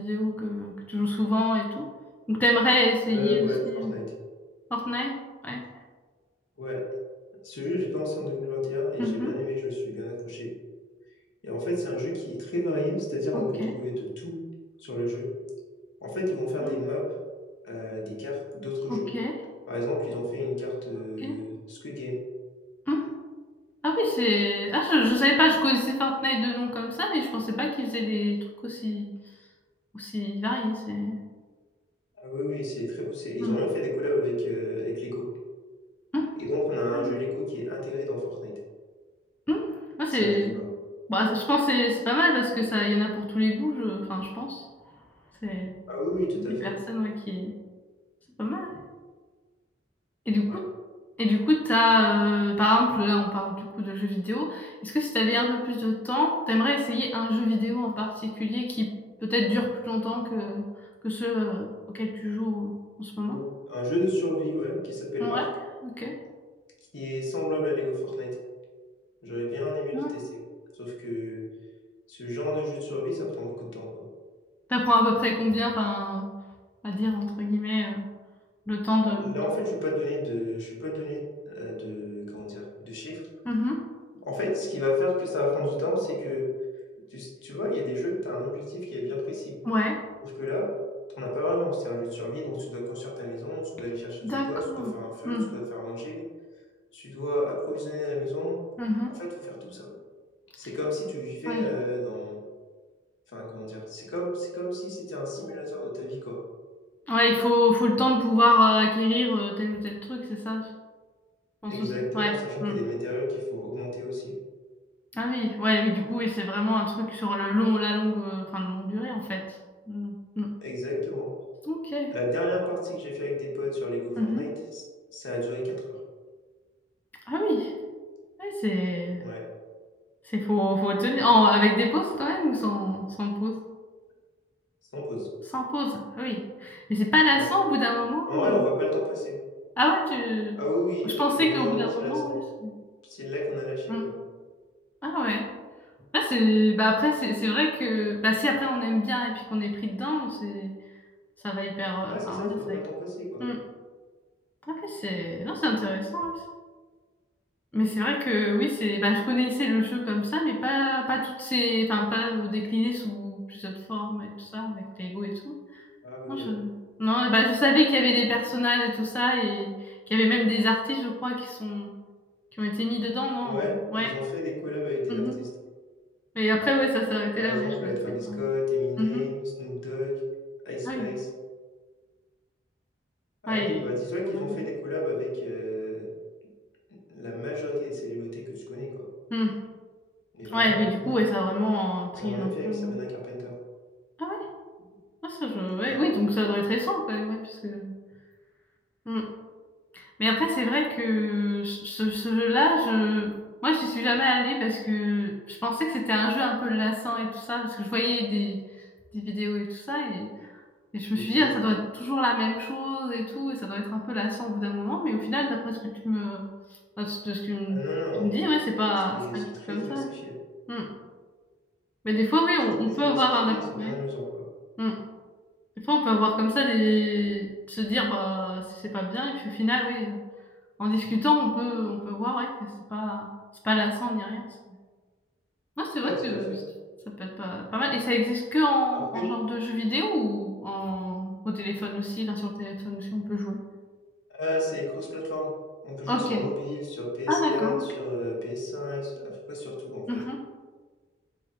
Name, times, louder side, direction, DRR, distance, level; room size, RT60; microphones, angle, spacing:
voice 1, 0.0-1.9 2.3-3.9 4.7-5.1 5.4-5.6 9.0-9.3 13.3-13.7 16.6-16.8 18.9-19.3 21.2-21.4 22.9-23.1 23.8-29.1 29.9-31.2 33.4-33.6 36.1-36.3 36.9-37.2 39.5-39.7 40.0-40.6 41.1-44.7 45.4-45.7 46.4-47.6 48.4-48.8 50.3-50.7 51.2-58.9 59.2-60.7 61.0-63.4 65.2-65.4 65.8-66.2 69.9-70.1 74.7-76.3 76.8-78.1 78.7-79.4 83.5-83.8 89.6-90.0 94.2-94.9 95.3-95.5 98.8-99.1 101.5-101.7 107.1-110.7 111.6-112.3 112.6-112.8 115.1-119.6 119.9-120.5 121.7-122.1 124.2-124.4 127.3-127.7 128.4-129.2 130.2-133.6 135.5-138.7 139.8-140.6 141.0-142.7 143.9-144.1 145.0-145.5 146.1-150.7 151.4-152.8 153.4-153.6 154.7-156.4 157.7-165.9 166.3-172.0 172.6-174.1 175.1-175.4 176.4-177.9 178.3-178.4 179.0-179.3 180.9-181.1 183.5-183.9 184.3-184.6 189.3-189.6 190.5-193.0 194.2-194.4 195.2-197.9 199.1-199.3 199.9-203.3 203.6-208.6 209.1-210.3 210.9-216.5 217.0-217.8 218.2-220.1 220.7-220.9 222.0-224.0 224.8-225.0 225.8-230.2 230.8-233.3 233.6-234.7 235.8-236.5 237.1-243.6 246.1-246.4 247.3-247.8 250.1-250.4, left 1 dB, 10° left, -1 dB, 0.3 m, -26 dB
voice 2, 3.1-4.1 6.6-6.8 7.4-10.5 11.4-14.4 14.8-15.3 16.0-17.0 17.6-19.1 19.7-22.2 32.2-35.3 36.4-38.5 40.1-40.6 45.9-46.8 50.5-50.6 63.3-65.4 66.9-68.4 69.2-70.4 70.8-71.5 72.1-74.0 79.0-83.2 84.2-86.5 87.1-89.6 90.2-90.7 91.2-96.2 96.9-98.6 99.2-100.0 100.5-102.4 103.3-106.4 111.7-114.4 120.6-121.3 122.1-124.8 125.1-126.0 129.2-129.5 134.9-135.3 137.3-137.5 138.3-139.4 140.6-142.4 143.0-144.1 152.1-153.5 166.0-166.5 173.4-175.5 177.4-180.2 180.6-181.3 183.4-186.1 187.1-189.0 190.3-191.2 192.1-193.5 195.9-196.0 211.1-211.5 217.7-218.3 219.1-220.3 222.8-223.2 223.5-224.5 236.0-236.6 238.9-239.2 244.3-245.5 245.8-250.2, left 1 dB, 85° left, -1 dB, 0.8 m, -31 dB
4.2 x 3.1 x 2.5 m, 1.4 s
head